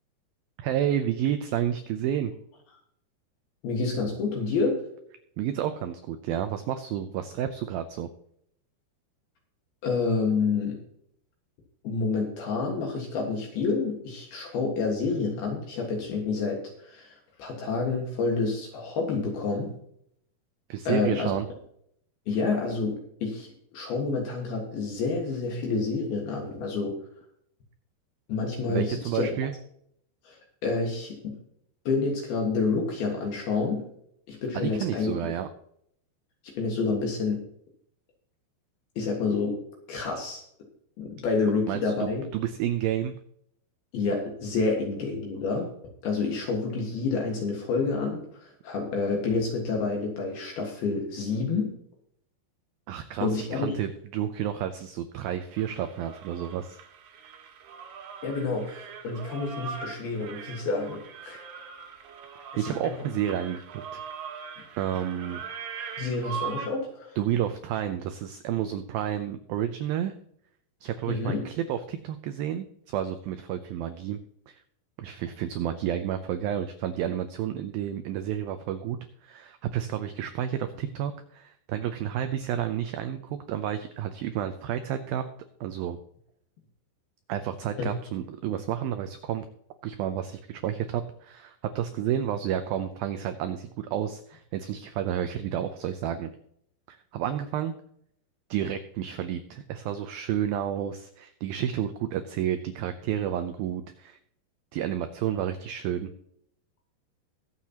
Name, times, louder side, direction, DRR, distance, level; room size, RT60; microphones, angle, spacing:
voice 1, 0.6-2.3 5.4-8.1 20.7-21.5 28.7-29.5 34.6-35.5 41.7-43.1 52.9-56.8 62.6-64.0 64.8-65.4 67.2-70.1 70.8-74.2 74.5-74.6 75.0-85.2 85.6-86.0 87.3-89.5 89.8-96.3 96.9-97.7 98.5-104.2 104.7-106.1, right 10 dB, 90° right, 8 dB, 2.0 m, -30 dB
voice 2, 3.6-4.8 9.8-10.8 11.8-19.7 20.8-21.3 22.3-27.0 28.3-29.4 30.2-31.4 31.8-33.8 34.3-35.1 36.6-37.4 39.0-39.6 39.9-40.4 41.0-42.3 43.9-45.7 46.0-51.7 53.2-53.8 58.2-61.5 62.5-63.1 66.0-67.2 71.1-71.5 87.8-87.9, left 4 dB, 65° left, 0 dB, 3.4 m, -28 dB
sound 1, 55.6-66.7, right 6 dB, 70° right, 3.2 m, -41 dB
22.0 x 7.4 x 2.9 m, 0.70 s
omnidirectional pair, 5.0 m